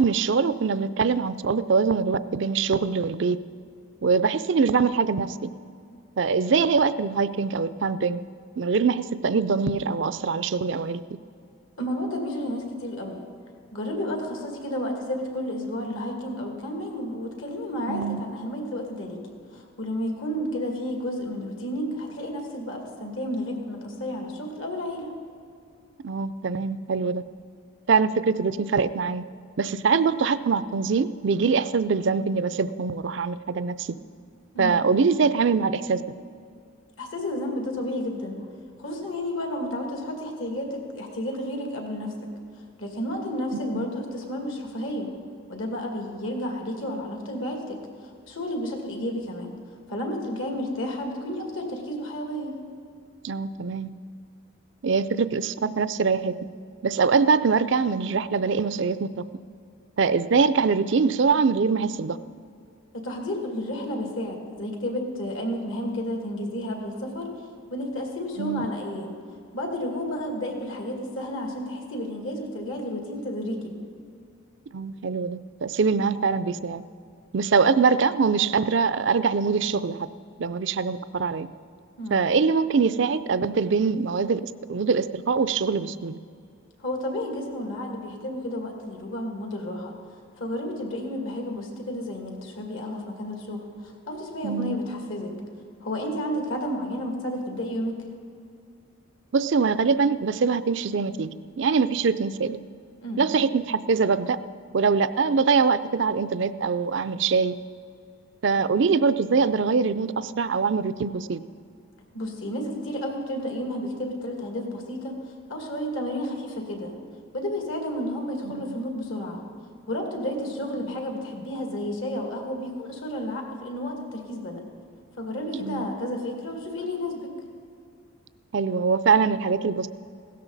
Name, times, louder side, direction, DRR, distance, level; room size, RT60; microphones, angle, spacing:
voice 1, 0.0-3.4 4.0-5.5 6.2-8.2 8.6-11.0 17.9-18.2 26.0-27.2 27.9-29.2 29.6-33.9 34.6-36.0 43.7-43.9 53.2-53.9 54.8-56.3 56.8-59.2 60.0-62.2 68.4-68.7 74.7-76.8 77.3-80.0 80.4-81.5 82.1-86.2 94.4-94.8 99.3-101.3 101.6-102.6 103.2-104.4 104.7-107.5 108.4-111.4 118.4-118.8 125.5-125.9 128.5-129.9, right 5 dB, 55° right, 14 dB, 0.4 m, -23 dB
voice 2, 11.8-13.2 13.7-19.2 19.5-25.1 34.5-34.8 37.0-38.5 38.8-42.1 42.8-45.1 45.5-47.8 48.3-49.6 49.9-52.6 62.9-67.3 67.7-69.2 69.5-73.7 82.0-82.2 86.8-89.9 90.4-95.3 95.8-98.0 103.0-103.2 112.1-115.2 115.5-117.0 117.3-119.4 119.9-124.6 125.2-127.3, left 1 dB, 70° left, 1 dB, 2.3 m, -31 dB
16.5 x 13.0 x 4.1 m, 2.3 s
head